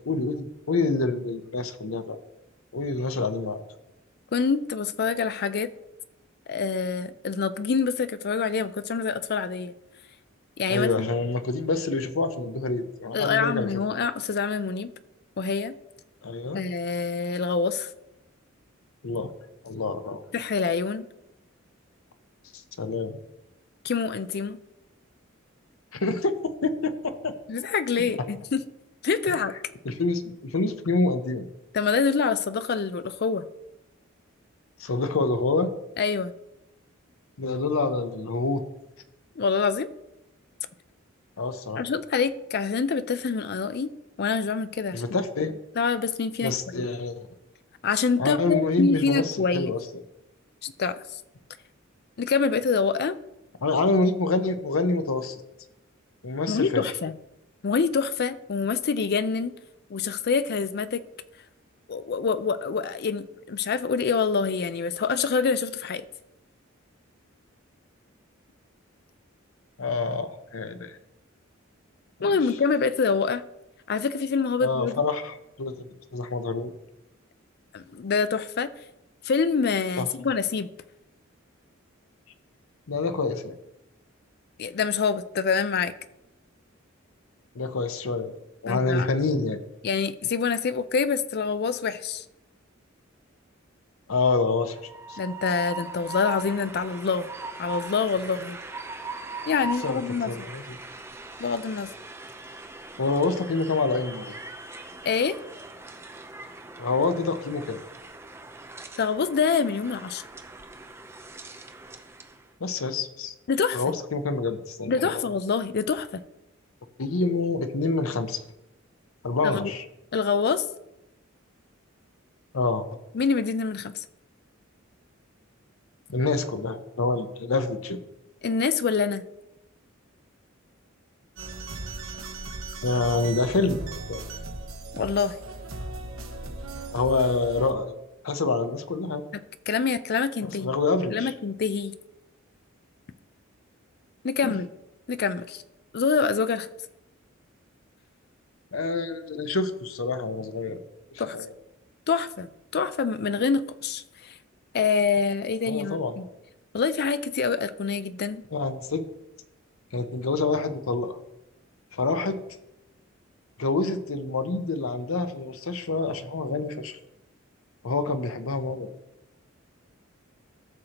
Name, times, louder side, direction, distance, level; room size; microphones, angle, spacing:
voice 1, 0.0-2.2 2.7-3.6 10.7-13.7 16.2-16.6 19.0-19.3 19.6-20.2 22.5-23.2 25.9-27.3 29.3-29.4 29.8-31.5 34.8-35.7 37.4-38.6 41.4-41.8 44.9-45.6 46.4-47.3 48.2-49.8 53.6-55.4 56.2-56.8 69.8-71.0 74.6-76.7 80.0-80.1 82.9-83.5 87.5-88.4 88.6-89.6 94.1-94.8 95.1-95.2 99.8-100.0 100.3-100.8 103.0-104.3 106.8-107.8 112.6-113.3 113.7-115.3 117.0-118.4 119.2-119.8 122.5-122.9 126.1-128.0 132.8-133.8 134.1-134.2 136.9-138.0 138.2-139.2 140.4-141.3 144.4-144.5 148.7-150.8 151.1-151.5 155.7-156.1 158.5-159.0 159.9-161.2 161.9-162.4 163.6-167.0 167.8-168.9, left 3 dB, 90° left, 0.7 m, -27 dB
voice 2, 4.3-5.7 6.5-9.7 10.6-11.1 13.1-14.9 15.4-15.8 16.5-17.9 20.3-21.1 23.8-24.6 27.5-28.6 29.0-29.5 31.7-33.5 36.0-36.3 39.4-39.9 41.8-43.9 44.2-45.0 45.8-46.9 47.8-49.7 50.6-51.0 52.2-53.2 56.5-57.1 57.6-59.5 59.9-61.0 61.9-66.0 72.2-73.4 73.9-75.0 77.7-78.7 79.2-80.7 84.6-85.9 88.7-89.1 89.8-92.2 95.2-97.3 97.6-98.6 99.5-100.5 101.4-101.9 105.0-105.4 109.0-110.2 113.5-113.8 114.9-116.2 119.4-119.7 120.1-120.7 123.1-123.9 128.4-129.3 134.9-135.4 139.7-140.7 141.1-141.9 144.2-144.7 145.1-145.6 145.9-146.7 151.2-151.4 152.1-154.3 154.7-156.3 156.7-158.4, left 5 dB, 50° left, 0.4 m, -26 dB
Train, 94.6-112.4, right 3 dB, 15° right, 0.6 m, -40 dB
sound 1, 131.4-137.7, right 2 dB, 80° right, 1.1 m, -38 dB
14.0 x 6.4 x 2.9 m
head